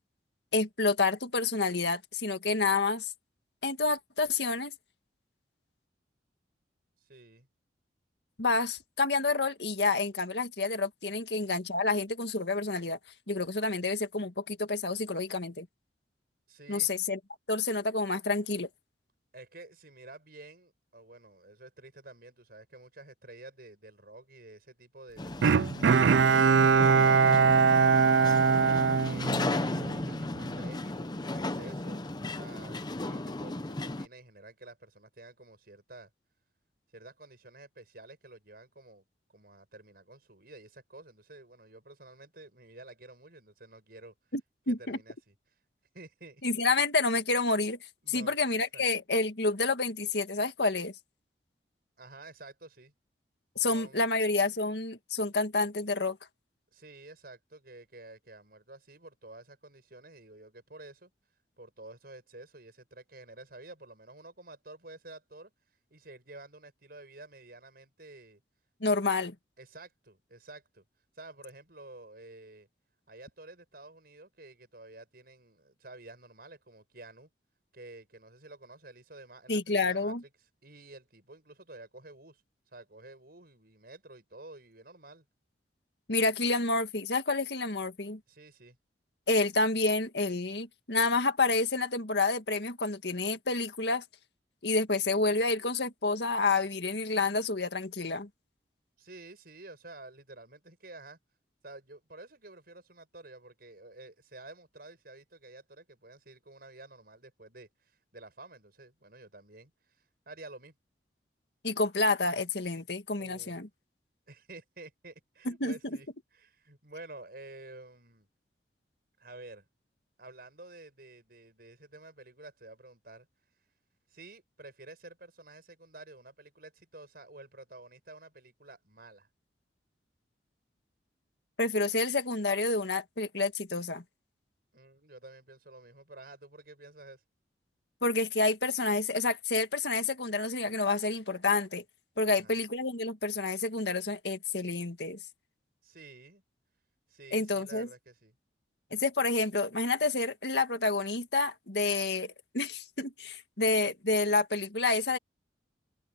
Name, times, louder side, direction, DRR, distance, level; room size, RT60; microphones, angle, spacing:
voice 1, 0.5-3.1 3.6-4.7 8.4-13.0 13.3-15.7 16.7-17.2 17.5-18.7 44.3-44.4 44.7-45.0 46.4-47.8 48.1-50.9 53.6-56.2 68.8-69.3 79.5-80.2 86.1-88.2 89.3-94.0 94.6-98.3 111.6-113.7 115.5-115.7 131.6-134.0 138.0-141.8 142.2-145.2 147.3-147.9 148.9-155.2, left 3 dB, 70° left, 1.9 m, -29 dB
voice 2, 7.1-7.5 16.5-16.9 19.3-26.2 28.7-36.1 36.9-39.0 39.3-44.1 44.7-45.3 45.9-46.4 48.0-48.4 48.7-48.8 52.0-52.9 53.7-54.0 56.7-61.1 61.6-65.5 65.9-68.4 68.9-69.0 69.6-70.8 71.1-72.7 73.1-77.3 77.7-80.3 80.6-82.4 82.7-85.2 88.3-88.8 99.0-101.2 101.6-109.7 110.3-110.7 113.2-113.7 114.3-116.1 116.3-118.3 119.2-119.6 120.2-123.3 124.1-129.3 134.7-137.2 142.3-142.6 145.8-146.4 147.1-148.3, right 2 dB, 60° right, 7.9 m, -50 dB
Freight train stops, 25.2-34.1, left 2 dB, 25° left, 0.8 m, -35 dB
Bowed string instrument, 25.4-29.9 30.4-30.5, right 5 dB, 90° right, 0.4 m, -22 dB
open air
head